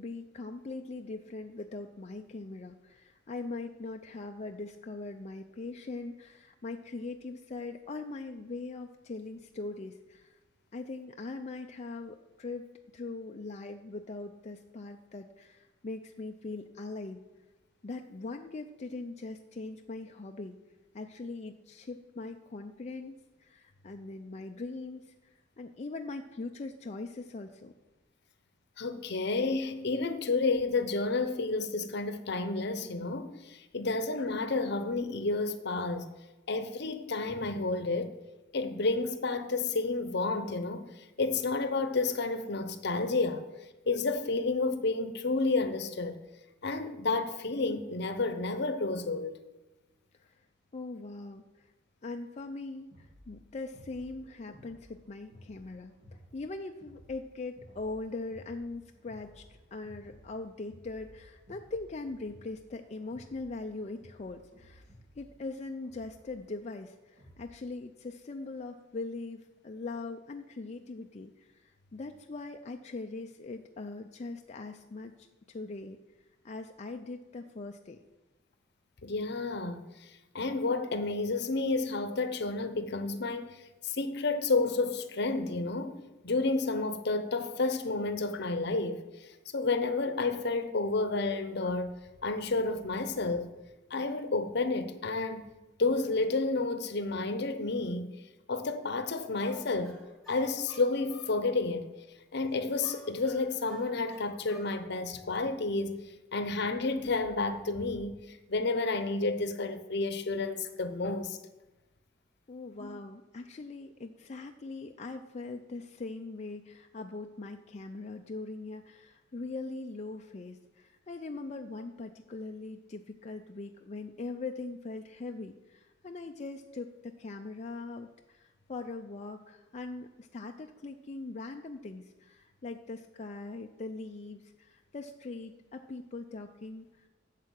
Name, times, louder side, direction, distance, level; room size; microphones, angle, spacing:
voice 1, 0.0-10.4 10.7-17.2 17.8-20.6 20.9-27.7 50.2-50.4 50.7-51.7 52.0-55.9 56.3-76.0 76.4-78.0 112.5-137.1, left 3 dB, 35° left, 0.5 m, -41 dB
voice 2, 28.8-36.1 36.5-38.1 38.5-43.4 43.9-46.2 46.6-49.4 79.0-86.0 86.2-93.5 93.9-95.5 95.8-98.1 98.5-99.9 100.3-101.9 102.3-111.4 112.8-112.9, left 3 dB, 60° left, 0.8 m, -31 dB
sound 1, 52.9-67.7, equal, 55° right, 2.4 m, -57 dB
violin muckabout, 99.4-101.4 102.8-104.8, equal, ahead, 2.3 m, -51 dB
8.2 x 7.5 x 6.3 m
head